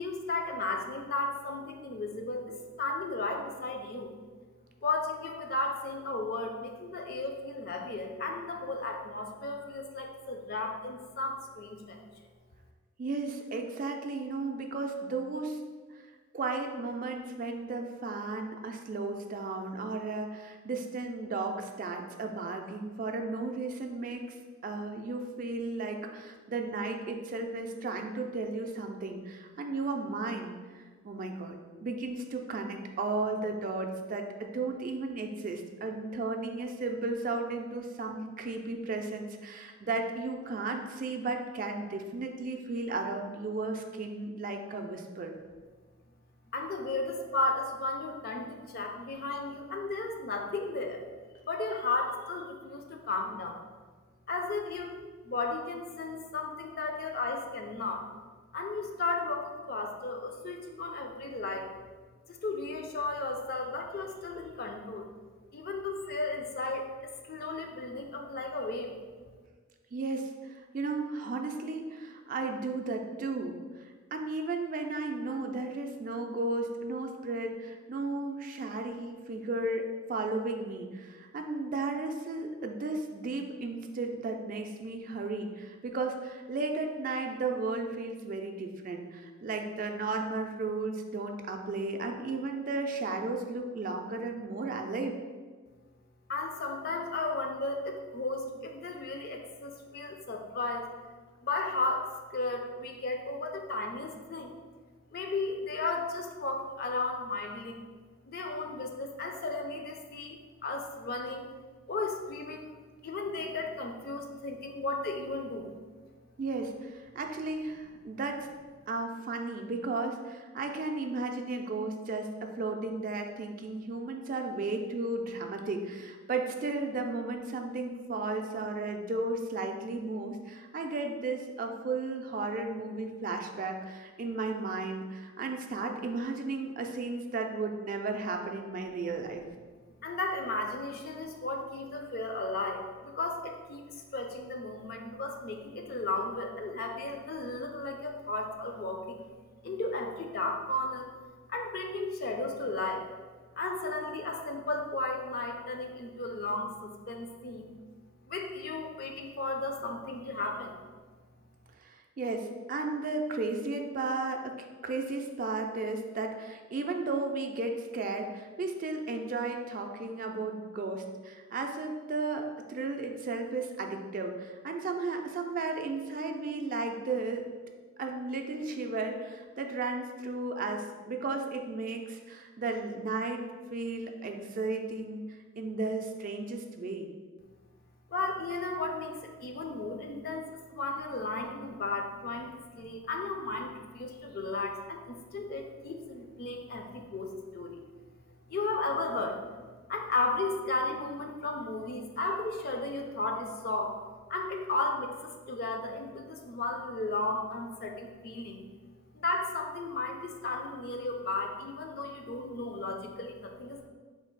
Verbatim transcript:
You start imagining that something invisible is standing right beside you, watching you without saying a word, making the air feel heavier and the whole atmosphere feels like it's wrapped in some strange tension. Yes, exactly, you know, because those quiet moments when the fan uh, slows down or a distant dog starts uh, barking for a no reason makes uh, you feel like the night itself is trying to tell you something, and your mind, oh my god, begins to connect all the dots that don't even exist, and turning a simple sound into some creepy presence that you can't see but can definitely feel around your skin like a whisper. And the weirdest part is when you turn to check behind you and there's nothing there, but your heart still refuses to calm down. As if your body can sense something that your eyes cannot. And you start walking faster or switching on every light just to reassure yourself that you are still in control, even though fear inside is slowly building up like a wave. Yes, you know, honestly, I do that too. And even when I know there is no ghost, no spirit, no shady figure following me, and there is a, this deep instinct that makes me hurry because late at night the world feels very different. Like the normal rules don't apply, and even the shadows look longer and more alive. And sometimes I wonder if ghosts, if they really exist, feel surprised by how scared we get over the tiniest thing. Maybe they are just walking around minding their own business and suddenly they see us running or screaming. Even they get confused thinking what they even do. Yes, actually, that's uh, funny because I can imagine a ghost just floating there thinking humans are way too dramatic. But still, the moment something falls or a door slightly moves, I get this a full horror movie flashback in my mind and start imagining a scenes that would never happen in my real life. And that imagination is what keeps the fear alive because it keeps stretching the moment because making it longer and heavier will look like your thoughts are walking into every dark corner and bringing shadows to life. And suddenly a simple quiet night turning into a long suspense scene with you waiting for the something to happen. Yes, and the craziest part, craziest part is that even though we get scared, we still enjoy talking about ghosts, as if the thrill itself is addictive. And somehow, somewhere inside, we like the a little shiver that runs through us because it makes the night feel exciting in the strangest way. Well, you know what makes it even more intense is when you're lying in the bed trying to sleep and your mind refuses to relax and instead it keeps replaying every ghost story you have ever heard. And every scary moment from movies, every shadow you thought you saw, and it all mixes together into this one long unsettling feeling that something might be standing near your bed even though you don't know logically nothing is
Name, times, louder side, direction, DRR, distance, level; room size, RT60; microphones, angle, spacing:
voice 1, 0.0-4.1 4.8-12.0 46.5-51.1 51.4-53.6 54.3-55.0 55.2-58.1 58.5-61.7 62.3-65.1 65.5-68.9 96.3-100.9 101.4-104.5 105.1-107.8 108.3-110.4 110.6-111.5 111.9-112.7 113.0-115.7 140.0-149.2 149.6-151.1 151.5-153.0 153.6-157.7 158.3-160.8 188.1-197.8 198.5-199.4 199.9-204.0 204.3-208.6 209.1-213.9, left 3 dB, 50° left, 4 dB, 0.4 m, -34 dB
voice 2, 13.0-15.6 16.3-24.3 24.6-45.3 69.9-95.2 116.4-118.5 118.9-139.4 161.8-177.5 178.0-183.4 183.7-187.1, right 3 dB, 45° right, 4 dB, 0.3 m, -34 dB
3.2 x 2.7 x 4.5 m, 1.4 s
head